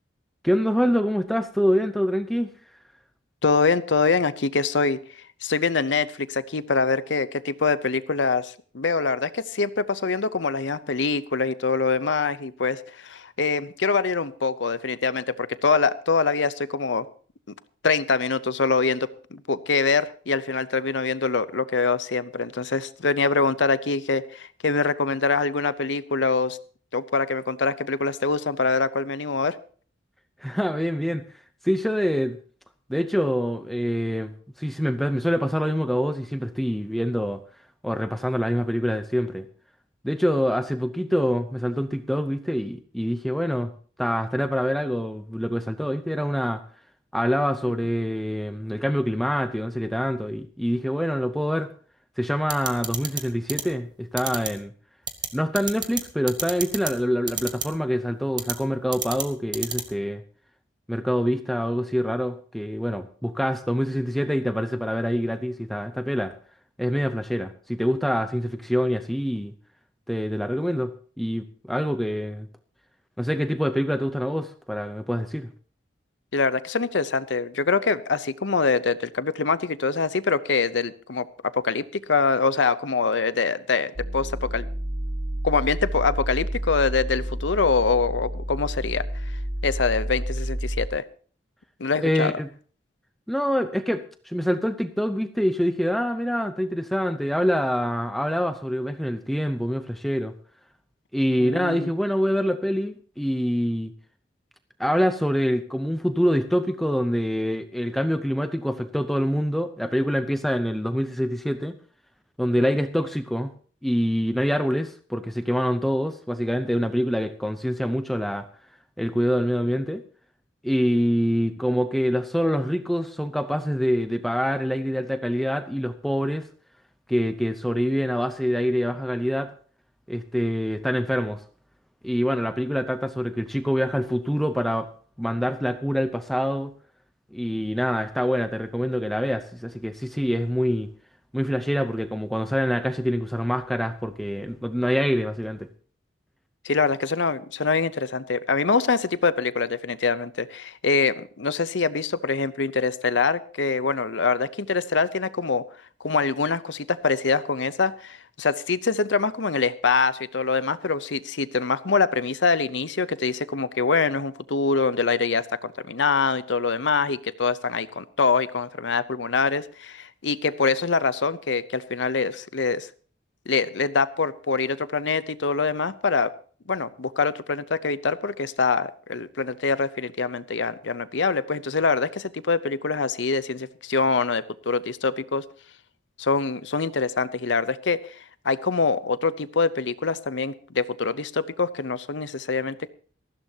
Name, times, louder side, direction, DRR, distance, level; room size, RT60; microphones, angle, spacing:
voice 1, 0.4-2.5 30.4-31.2 31.6-32.4 32.9-37.4 37.8-39.5 40.0-46.6 47.1-51.7 52.2-54.7 55.3-60.2 60.9-66.4 66.8-69.5 70.1-72.5 73.2-75.5 92.0-92.5 93.3-100.3 101.1-103.9 104.8-111.7 112.4-113.5 113.8-118.5 119.0-120.0 120.6-126.5 127.1-129.5 130.1-131.4 132.0-134.9 135.2-136.7 137.3-140.9 141.3-145.7, equal, ahead, 9 dB, 0.6 m, -25 dB
voice 2, 3.4-17.1 17.8-26.6 26.9-29.6 76.3-81.3 81.5-84.7 85.4-89.0 89.6-91.0 91.8-92.3 101.4-101.9 146.6-155.6 156.0-172.9 173.5-176.3 176.7-185.4 186.2-192.9, left 4 dB, 80° left, 16 dB, 0.7 m, -24 dB
sound 1, 52.5-53.2 53.5-53.6 54.2-54.5 55.1-55.3 55.6-56.0 56.3-56.9 57.3-57.6 58.4-58.5 58.9-59.2 59.5-59.8, right 6 dB, 25° right, 1.2 m, -27 dB
sound 2, 84.0-90.9, right 1 dB, 75° right, 1.5 m, -30 dB
19.0 x 15.0 x 2.8 m, 0.42 s
head